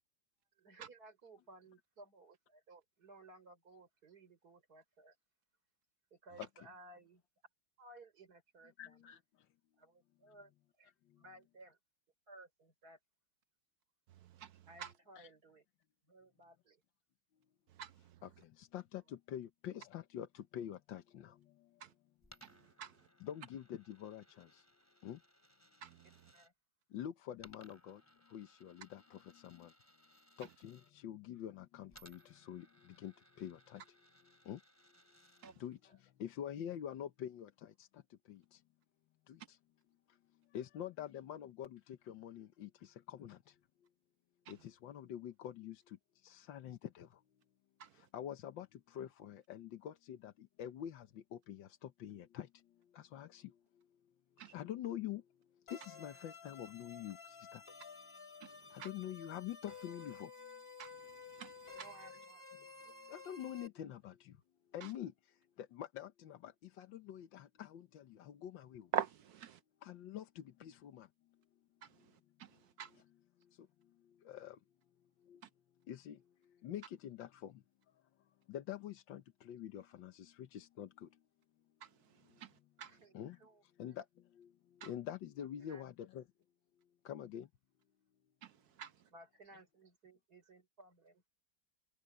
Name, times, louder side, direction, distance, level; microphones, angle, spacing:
voice 1, 0.6-5.2 6.1-7.2 7.8-9.0 9.8-10.5 10.8-10.9 11.2-11.8 12.3-13.0 14.7-15.6 16.1-16.8 26.3-26.5 35.4-35.5 35.9-36.0 61.7-62.4 82.9-83.9 85.6-85.8 89.1-91.3, right 2 dB, 55° right, 5.0 m, -59 dB
voice 2, 8.8-9.2 15.2-15.3 18.2-18.3 18.6-21.3 23.2-24.5 25.0-25.2 26.9-28.0 28.3-29.7 30.4-32.7 33.0-33.1 33.4-33.8 34.5-34.6 35.6-35.8 36.2-37.5 37.8-37.9 38.3-38.4 39.3-39.4 40.5-43.4 44.5-45.8 46.2-47.1 48.1-50.3 50.6-51.1 51.3-52.5 52.9-53.4 54.5-55.2 55.7-57.2 57.5-57.6 58.7-60.3 63.1-64.3 64.7-65.1 65.6-66.5 66.8-68.9 69.8-71.1 74.3-74.6 75.9-76.2 76.6-77.5 78.5-81.1 83.1-83.4 83.8-84.0 84.8-86.2 87.0-87.5, left 10 dB, 80° left, 1.7 m, -46 dB
voice 3, 14.1-14.9 17.7-18.2 21.8-21.9 22.4-23.1 25.8-26.3 44.5-44.6 47.8-48.1 54.4-54.5 58.4-58.9 60.8-61.9 64.8-64.9 68.9-69.6 71.8-73.0 81.8-83.0 84.8-84.9 88.4-89.0, right 9 dB, 70° right, 0.9 m, -46 dB
Coin (dropping), 22.2-26.5 27.4-30.9 31.9-35.5, equal, 10° left, 7.5 m, -65 dB
sound 1, 55.7-63.7, left 4 dB, 30° left, 3.3 m, -53 dB
omnidirectional pair, 2.0 m